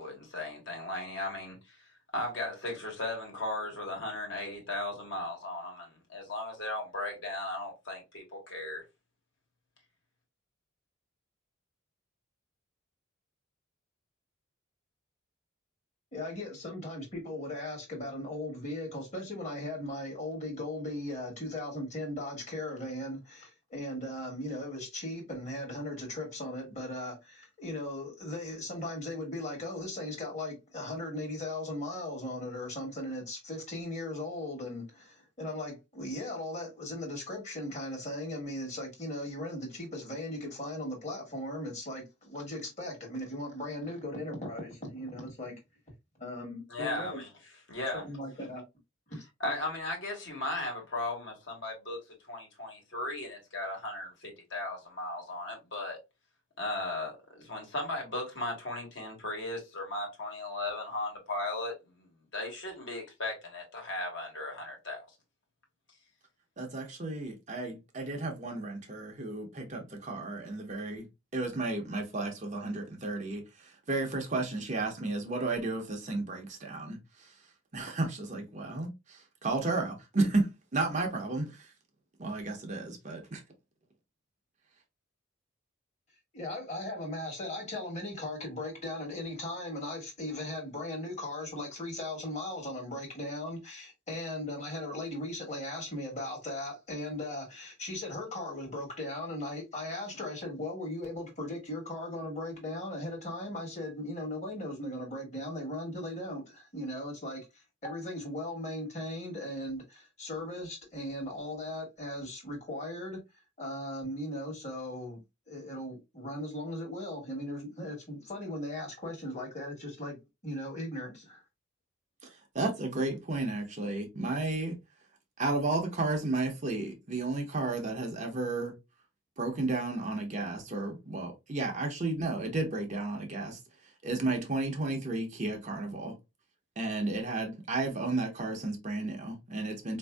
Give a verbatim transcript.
Wouldn't say anything, Laney. I mean, I've got six or seven cars with one hundred eighty thousand miles on them, and as long as they don't break down, I don't think people care. Yeah, I get sometimes people would ask about an old vehicle, especially when I had my oldie goldie uh, two thousand ten Dodge Caravan, and um, you know, it was cheap and had hundreds of trips on it. But uh, you know, they sometimes they would be like, "Oh, this thing's got like one hundred eighty thousand miles on it or something, and it's fifteen years old." And and I'm like, "Well, yeah, all that was in the description, kind of thing." I mean, it's like, you know, you rented the cheapest van you could find on the platform. It's like, what'd you expect? I mean, if you want brand new, go to Enterprise. You know, it's like. Um, yeah, I mean, yeah, something like that. I, I mean, I guess you might have a problem if somebody books a twenty twenty-three and it's got one hundred fifty thousand miles on it. But uh, when somebody books my twenty ten Prius or my twenty eleven Honda Pilot, they shouldn't be expecting it to have under one hundred thousand. That's actually, I I did have one renter who picked up the car, and the very, it was my, my Flex with one hundred thirty. Very first question she asked me is, what do I do if this thing breaks down? I was just like, well, call Turo. Not my problem. Well, I guess it is, but... Yeah, I, I have a mass that I tell them any car could break down at any time, and I've even had brand new cars with like three thousand miles on them break down. And um, I had a lady recently ask me about that, and uh, she said her car was broke down. And I, I asked her, I said, well, were you able to predict your car going to break down ahead of time? I said, you know, nobody knows when they're going to break down. They run till they don't. You know, it's like everything's well maintained and serviced and all that as required, um, you know, so... it'll run as long as it will. I mean, there's, it's funny when they ask questions like that. It's just like, you know, ignorance. That's a great point, actually. My, out of all the cars in my fleet, the only car that has ever broken down on a gas, or, well, yeah, actually, no, it did break down on a gas, is my twenty twenty-three Kia Carnival. And it had, I've owned that car since brand new, and it's been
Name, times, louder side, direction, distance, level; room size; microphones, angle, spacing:
voice 1, 0.0-1.8 2.1-8.8 46.7-47.3 47.7-48.0 49.4-52.0 52.3-56.0 56.6-65.0, left 2 dB, 60° left, 1.3 m, -36 dB
voice 2, 16.1-45.5 46.2-47.2 47.9-48.6 49.1-49.2 86.3-113.2 113.6-115.2 115.5-120.2 120.4-121.4, left 1 dB, 35° left, 1.2 m, -38 dB
voice 3, 66.6-71.1 71.3-77.3 77.7-81.7 82.2-83.4 122.2-124.8 125.4-128.7 129.4-136.2 136.8-140.0, right 2 dB, 35° right, 0.7 m, -33 dB
4.0 x 2.6 x 2.2 m
head